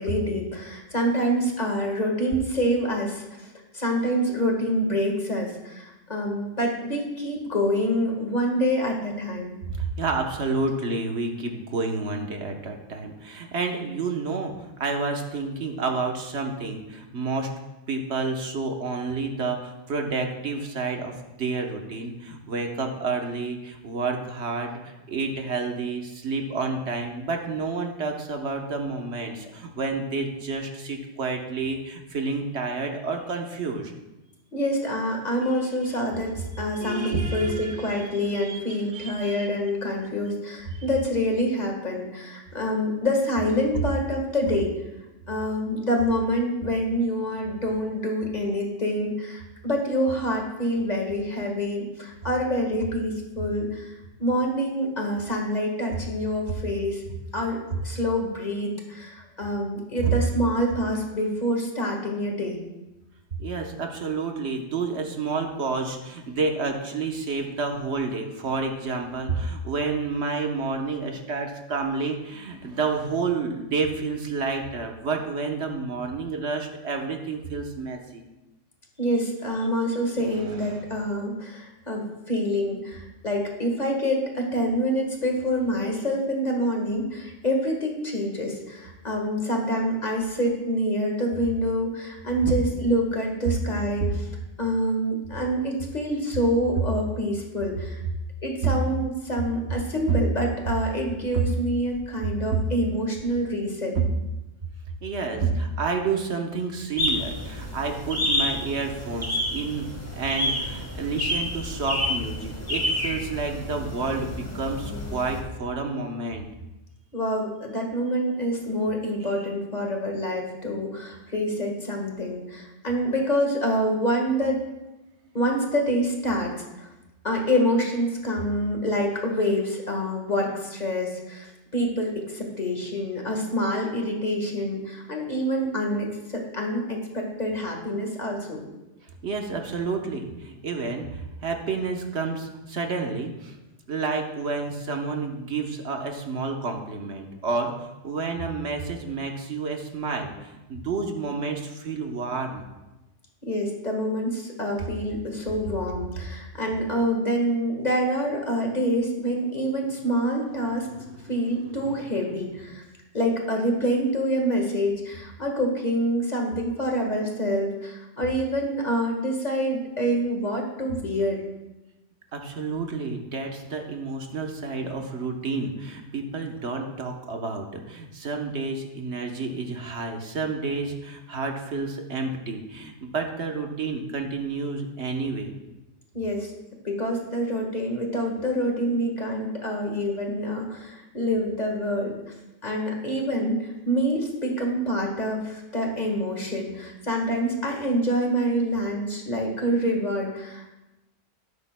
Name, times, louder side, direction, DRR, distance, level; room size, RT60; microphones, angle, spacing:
voice 1, 0.0-9.5 34.5-44.7 45.3-53.9 54.2-57.0 57.3-62.6 79.0-94.0 94.6-98.0 98.4-103.9 117.1-124.6 125.3-126.5 126.8-126.9 127.2-138.6 153.4-160.9 161.3-162.8 163.1-171.4 186.1-186.5 186.8-192.1 192.6-200.7, equal, 35° left, 1 dB, 1.7 m, -26 dB
voice 2, 9.8-17.5 17.9-33.9 36.8-38.6 38.9-39.5 60.0-60.1 63.4-78.2 80.2-80.9 98.6-98.7 101.3-101.4 102.5-102.6 104.0-104.1 105.0-109.9 110.1-116.5 119.2-119.5 139.2-143.6 143.9-152.6 160.8-161.3 161.6-162.1 172.3-185.5, right 4 dB, 60° right, 3 dB, 1.3 m, -30 dB
sound 1, 107.0-115.4, left 1 dB, 10° left, 1.7 m, -29 dB
12.5 x 10.5 x 2.2 m, 1.0 s
omnidirectional pair, 1.3 m